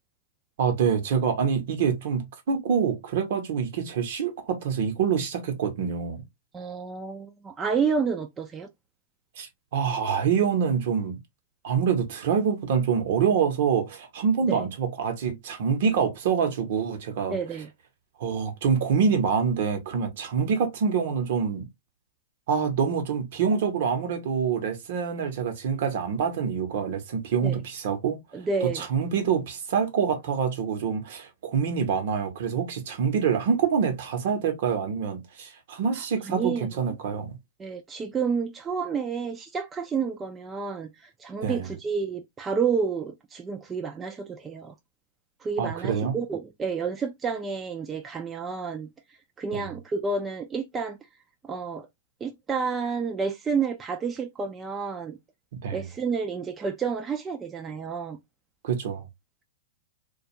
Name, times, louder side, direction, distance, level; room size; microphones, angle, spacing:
voice 1, 0.6-6.2 9.4-11.2 11.6-17.4 18.2-21.7 22.5-28.2 28.6-37.4 41.4-41.7 45.6-46.2 49.5-49.7 55.6-55.9 58.6-59.1, right 6 dB, 65° right, 0.8 m, -26 dB
voice 2, 6.5-8.7 14.5-14.7 17.3-17.7 27.4-27.6 28.3-28.9 36.2-36.7 37.6-40.9 41.2-44.7 45.4-48.9 49.4-51.0 51.4-51.9 52.2-55.2 55.7-58.2, right 5 dB, 20° right, 0.4 m, -30 dB
2.4 x 2.3 x 2.8 m
hypercardioid pair, 120°, 0 cm